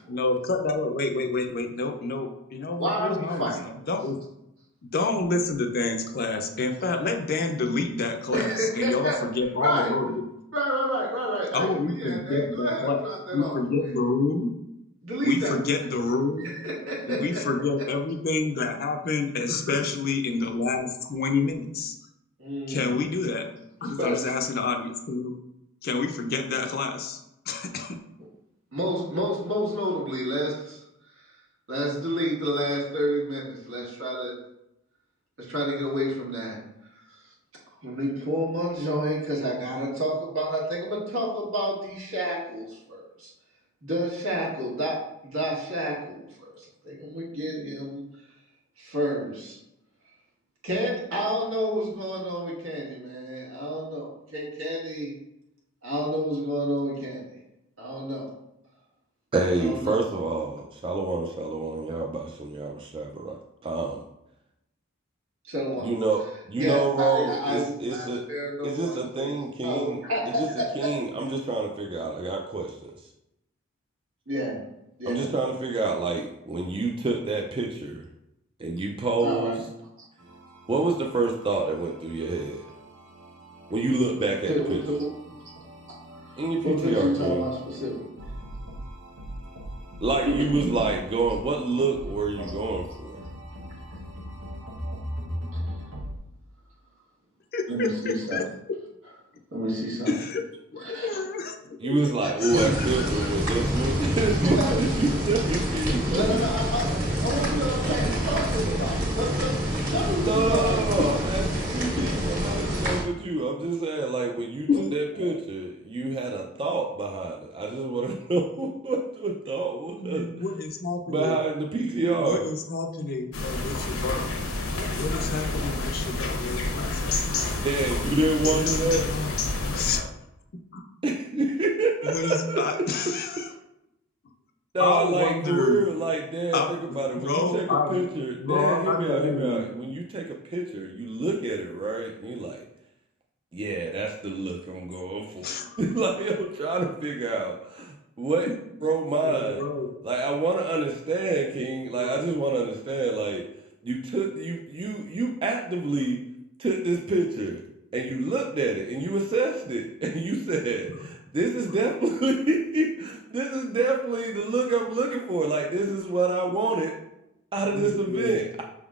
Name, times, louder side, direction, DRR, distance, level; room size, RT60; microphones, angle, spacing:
voice 1, 0.1-4.2 4.8-10.1 11.5-13.0 13.3-14.5 15.2-16.5 17.1-22.0 22.7-23.5 23.8-25.3 25.8-27.2 27.5-28.0 97.5-98.5 100.1-100.4 100.7-102.0 102.2-103.3 111.0-111.2 112.1-112.2 112.4-112.7 114.7-115.3 120.0-121.4 122.2-124.3 124.9-127.5 128.4-130.1 130.7-130.9 132.0-133.5 134.8-135.8 136.5-138.0 138.4-139.7 145.4-146.0 149.2-149.9 151.9-152.2 167.7-168.4, left 3 dB, 45° left, 5 dB, 0.5 m, -28 dB
voice 2, 2.8-3.6 8.3-9.2 9.6-9.9 10.5-13.6 15.0-15.5 16.6-17.4 19.7-19.8 22.4-22.9 24.0-24.1 28.7-30.8 31.7-34.3 35.5-36.6 37.8-43.3 43.8-45.0 45.2-46.5 46.8-48.0 48.8-49.6 50.6-55.1 55.8-57.2 57.8-58.3 59.6-60.0 65.5-65.9 66.6-69.3 69.6-70.7 74.3-74.6 75.0-75.3 79.2-79.6 84.5-85.1 86.6-88.1 90.2-90.8 92.4-92.5 97.7-98.4 99.5-100.1 100.8-101.2 102.5-102.8 104.4-104.8 106.1-109.6 109.9-111.2, equal, 80° right, -4 dB, 1.6 m, -29 dB
voice 3, 59.3-63.4 63.6-64.0 65.8-68.2 68.6-73.0 75.1-78.1 78.6-79.6 80.7-82.7 83.7-84.8 86.4-87.4 90.0-93.2 101.8-106.5 110.2-120.3 121.1-122.5 127.6-129.1 131.0-132.8 134.7-142.6 143.5-145.5 145.8-148.5 148.8-149.6 150.0-153.4 153.8-156.2 156.6-157.6 157.9-166.9 167.5-168.6, right 3 dB, 25° right, 1 dB, 0.3 m, -27 dB
sound 1, 80.2-96.2, equal, 65° right, 0.9 m, -40 dB
sound 2, 102.5-113.0, equal, 45° right, 1.6 m, -27 dB
sound 3, 123.3-130.0, left 2 dB, 85° left, 0.8 m, -29 dB
6.0 x 3.6 x 2.4 m, 0.84 s
head